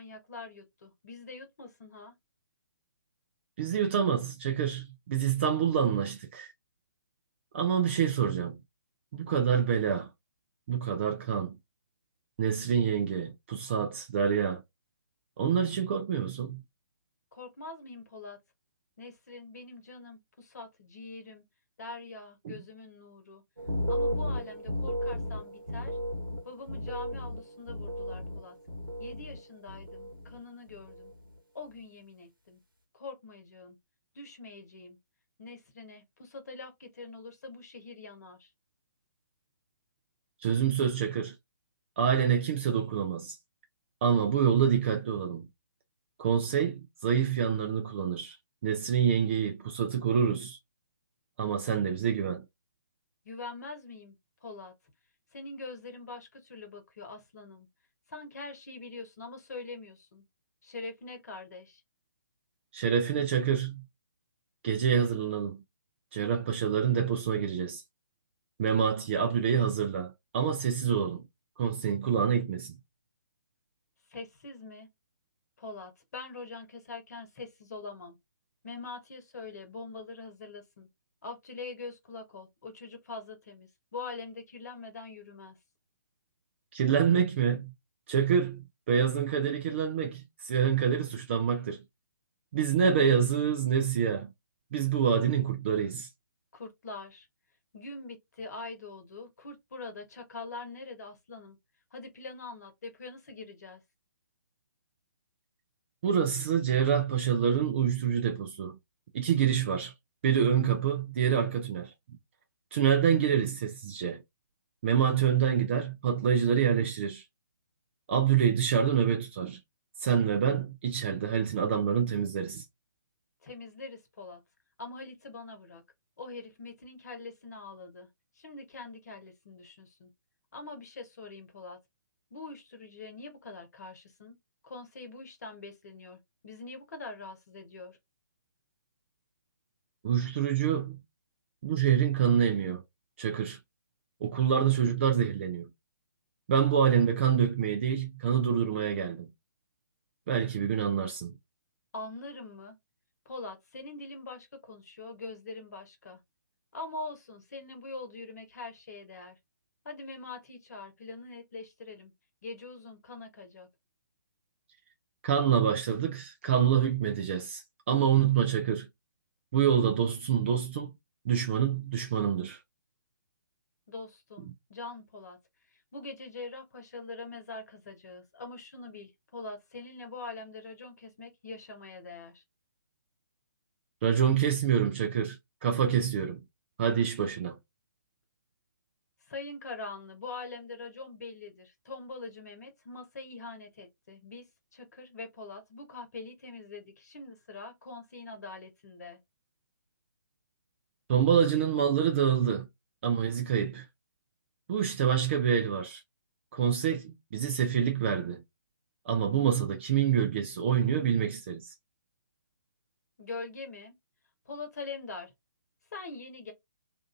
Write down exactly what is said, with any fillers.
Manyaklar yuttu. Biz de yutmasın ha. Bizi yutamaz Çakır. Biz İstanbul'la anlaştık. Ama bir şey soracağım. Bu kadar bela, bu kadar kan, Nesrin yenge, Pusat, Derya. Onlar için korkmuyor musun? Korkmaz mıyım Polat? Nesrin benim canım, pusat, ciğerim, derya, gözümün nuru. Ama bu alemde korkarsam biter. Babamı cami avlusunda vurdular Polat. Yedi yaşındaydım, kanını gördüm. O gün yemin ettim. Korkmayacağım, düşmeyeceğim. Nesrine, pusata laf getiren olursa bu şehir yanar. Sözüm söz Çakır. Ailene kimse dokunamaz. Ama bu yolda dikkatli olalım. Konsey zayıf yanlarını kullanır. Nesrin yengeyi, Pusat'ı koruruz. Ama sen de bize güven. Güvenmez miyim Polat? Senin gözlerin başka türlü bakıyor aslanım. Sanki her şeyi biliyorsun ama söylemiyorsun. Şerefine kardeş. Şerefine Çakır. Geceye hazırlanalım. Cerrahpaşaların deposuna gireceğiz. Memati'yi, Abdüley'i hazırla. Ama sessiz olalım. Konseyin kulağına gitmesin. Sessiz mi? Polat, ben rocan keserken sessiz olamam. Memati'ye söyle, bombaları hazırlasın. Abdüley'e göz kulak ol. O çocuk fazla temiz. Bu alemde kirlenmeden yürümez. Kirlenmek mi? Çakır, beyazın kaderi kirlenmek, siyahın kaderi suçlanmaktır. Biz ne beyazız ne siyah. Biz bu vadinin kurtlarıyız. Kurtlar. Gün bitti, ay doğdu. Kurt burada, çakallar nerede aslanım? Hadi planı anlat. Depoya nasıl gireceğiz? Burası Cerrahpaşaların uyuşturucu deposu. İki giriş var. Biri ön kapı, diğeri arka tünel. Tünelden gireriz sessizce. Memati önden gider, patlayıcıları yerleştirir. Abdüley dışarıda nöbet tutar. Sen ve ben içeride Halit'in adamlarını temizleriz. Temizleriz Polat. Ama Halit'i bana bırak. O herif Metin'in kellesini ağladı. Şimdi kendi kellesini düşünsün. Ama bir şey sorayım Polat. Bu uyuşturucuya niye bu kadar karşısın? Konsey bu işten besleniyor. Bizi niye bu kadar rahatsız ediyor? Uyuşturucu bu şehrin kanını emiyor. Çakır. Okullarda çocuklar zehirleniyor. Ben bu alemde kan dökmeye değil, kanı durdurmaya geldim. Belki bir gün anlarsın. Anlarım mı? Polat, senin dilin başka konuşuyor, gözlerin başka. Ama olsun, seninle bu yolda yürümek her şeye değer. Hadi Memati'yi çağır, planı netleştirelim. Gece uzun, kan akacak. Kanla başladık, kanla hükmedeceğiz. Ama unutma Çakır, bu yolda dostun dostum, düşmanın düşmanımdır. Dostum, Can Polat. Bu gece Cerrahpaşalılara mezar kazacağız. Ama şunu bil, Polat, seninle bu alemde racon kesmek yaşamaya değer. Racon kesmiyorum Çakır, kafa kesiyorum. Hadi iş başına. Sayın Karahanlı, bu alemde racon bellidir. Tombalacı Mehmet masaya ihanet etti. Biz, Çakır ve Polat bu kahpeliği temizledik. Şimdi sıra konseyin adaletinde. Tombalacının malları dağıldı. Ama izi kayıp. Bu işte başka bir el var. Konsey bizi sefirlik verdi. Ama bu masada kimin gölgesi oynuyor bilmek isteriz. Gölge mi? Polat Alemdar, sen yeni gel...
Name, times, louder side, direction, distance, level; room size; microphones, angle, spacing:
voice 1, 0.0-2.1 17.3-18.4 19.0-21.4 21.8-23.4 23.9-26.0 26.4-28.5 29.0-31.1 31.5-32.6 32.9-33.8 34.1-35.0 35.4-38.5 53.2-54.1 54.4-54.7 55.3-57.7 58.1-60.2 60.6-61.8 74.1-74.9 75.6-78.2 78.6-80.9 81.2-85.5 96.5-97.3 97.7-101.6 101.9-103.8 123.4-124.4 124.8-125.8 126.2-128.1 128.4-130.1 130.5-131.8 132.3-134.4 134.6-138.0 151.9-152.7 153.2-156.2 156.7-159.4 159.8-162.1 162.4-163.7 173.9-175.4 175.9-182.4 189.3-199.2 213.2-213.9 214.5-215.3 215.9-216.5, left 3 dB, 50° left, 1.0 m, -43 dB
voice 2, 3.6-6.5 7.5-8.6 9.1-10.1 10.7-11.5 12.4-14.6 15.4-16.6 22.4-22.5 40.4-41.3 42.0-43.4 44.0-45.5 46.2-48.4 48.6-50.6 51.4-52.4 62.7-63.8 64.6-65.6 66.1-67.8 68.6-71.3 71.6-72.8 86.7-87.7 88.1-91.8 92.5-94.3 94.7-96.1 106.0-108.7 109.1-109.9 110.2-111.9 112.7-114.2 114.8-117.2 118.1-119.6 120.0-122.6 140.0-141.0 141.6-142.8 143.2-143.6 144.2-145.7 146.5-149.3 150.3-151.3 165.2-168.9 169.5-170.9 171.2-172.6 184.0-185.4 185.6-186.4 186.8-187.6 201.1-202.7 203.0-203.8 204.7-206.0 206.5-208.4 209.1-211.7, right 8 dB, 35° right, 0.5 m, -27 dB
sound 1, 23.6-29.4 29.7-30.4 30.7-31.1, equal, 85° right, 1.0 m, -34 dB
2.6 x 2.4 x 2.4 m
figure-of-eight pair, 135°, 11 cm